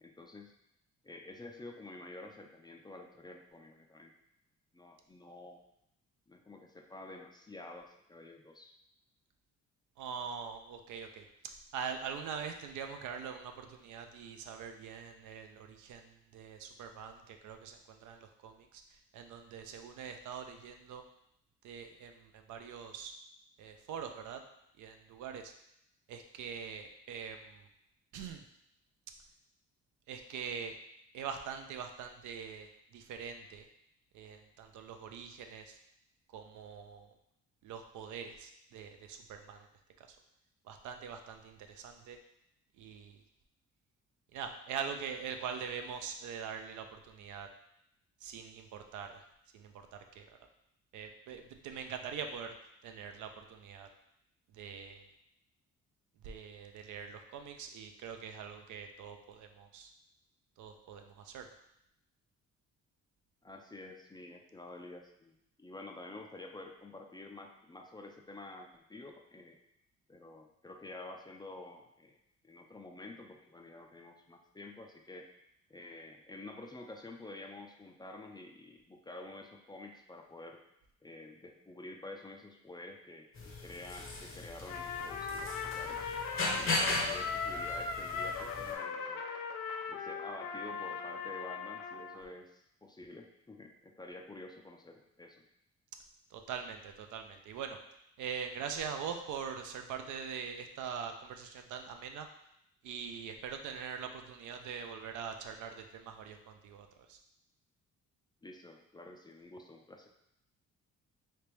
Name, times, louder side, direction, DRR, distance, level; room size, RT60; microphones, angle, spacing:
voice 1, 0.0-0.5 1.0-4.1 4.7-5.6 6.3-8.7 63.4-69.6 70.1-72.2 72.4-75.3 75.7-80.6 81.0-86.0 86.5-89.2 89.9-95.5 108.4-110.1, left 2 dB, 15° left, 2 dB, 0.4 m, -49 dB
voice 2, 10.0-11.3 11.7-18.8 19.1-21.0 21.6-23.1 23.6-24.4 24.8-25.5 26.1-27.7 28.1-28.4 30.1-30.7 31.1-33.6 34.1-35.8 36.3-37.1 37.6-39.7 40.0-40.1 40.6-42.2 42.8-43.2 44.3-47.5 48.2-49.2 49.5-50.4 50.9-52.5 52.8-53.9 54.5-55.1 56.2-59.9 60.6-61.5 96.3-97.8 98.2-102.3 102.8-107.2, right 7 dB, 75° right, 6 dB, 0.5 m, -43 dB
sound 1, 83.4-88.7, left 2 dB, 45° left, 0.8 m, -37 dB
Trumpet, 84.7-92.2, left 5 dB, 85° left, 0.5 m, -39 dB
3.3 x 2.9 x 3.1 m, 0.78 s
cardioid pair, 90°, 30 cm